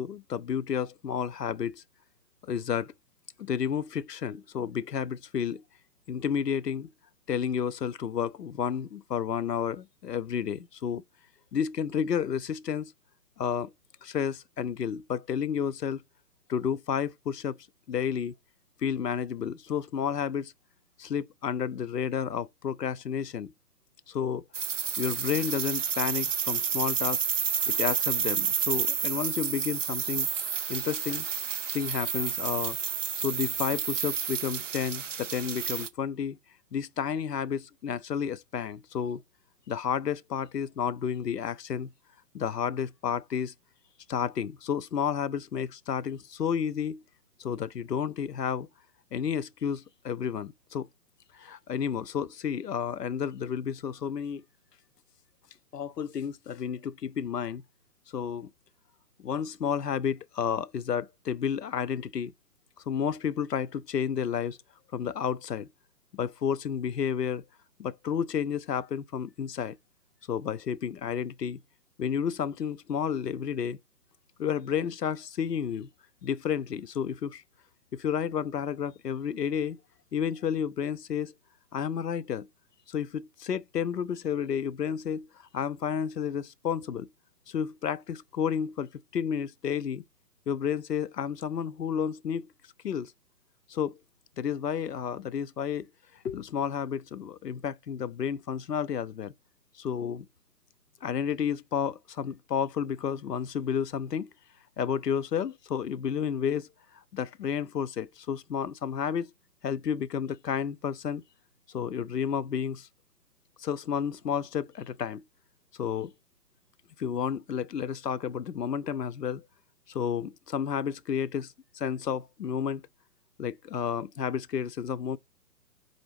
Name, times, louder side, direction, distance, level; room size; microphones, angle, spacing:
voice 1, 0.0-1.8 2.4-2.9 3.4-5.6 6.1-6.9 7.3-11.0 11.5-12.9 13.4-13.7 14.0-16.0 16.5-17.6 17.9-18.3 18.8-20.5 21.0-23.5 24.1-24.4 25.0-27.2 27.7-30.3 30.7-31.3 31.7-32.8 33.2-36.4 36.7-39.2 39.7-41.9 42.3-43.5 44.1-47.0 47.4-48.7 49.1-50.9 51.3-54.4 55.7-57.6 58.1-58.5 59.2-62.3 62.9-64.6 64.9-65.7 66.1-67.4 67.8-69.8 70.3-71.6 72.0-73.8 74.4-75.9 76.2-77.4 77.9-79.8 80.1-81.3 81.7-82.5 82.9-85.3 85.5-87.1 87.5-90.0 90.5-92.5 92.8-93.1 93.7-93.9 94.4-95.9 96.2-99.3 99.8-100.3 101.0-104.3 104.8-106.7 107.1-109.3 109.6-111.2 111.7-112.9 113.6-115.2 115.8-116.1 117.0-119.5 119.9-122.8 123.4-125.2, left 8 dB, 85° left, 0.5 m, -31 dB
sound 1, 24.5-35.9, right 7 dB, 50° right, 0.5 m, -30 dB
4.9 x 2.5 x 3.1 m
figure-of-eight pair, 135°, 48 cm